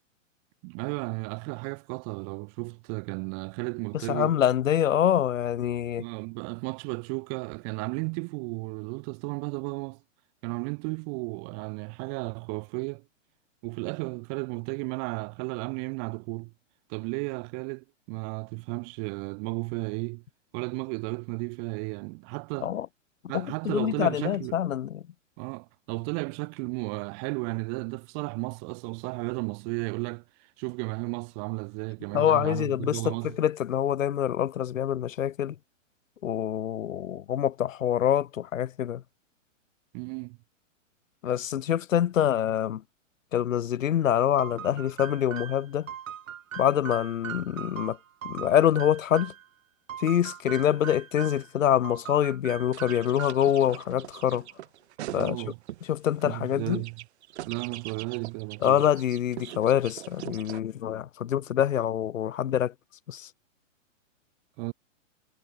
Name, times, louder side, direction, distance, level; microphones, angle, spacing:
voice 1, 0.6-4.4 6.0-10.0 10.4-13.0 13.6-16.5 16.9-20.2 20.5-22.7 23.3-24.5 25.4-30.2 30.6-33.3 39.9-40.4 55.1-55.6 56.2-57.0 57.5-58.8 64.6-64.7, right 40 dB or more, 30° right, 1.0 m, -34 dB
voice 2, 4.1-6.0 22.6-22.9 23.3-25.0 32.1-35.5 36.2-39.0 41.2-42.8 43.3-45.9 46.6-48.0 48.2-49.3 50.0-54.4 55.1-55.4 55.9-56.8 58.6-62.7 63.1-63.3, left 10 dB, 80° left, 1.2 m, -25 dB
sound 1, 44.4-49.5 49.9-51.5 51.8-53.6, right 9 dB, 90° right, 1.1 m, -40 dB
sound 2, 52.7-55.9 56.2-60.6, right 14 dB, 55° right, 7.3 m, -42 dB
hypercardioid pair, 140°, 39 cm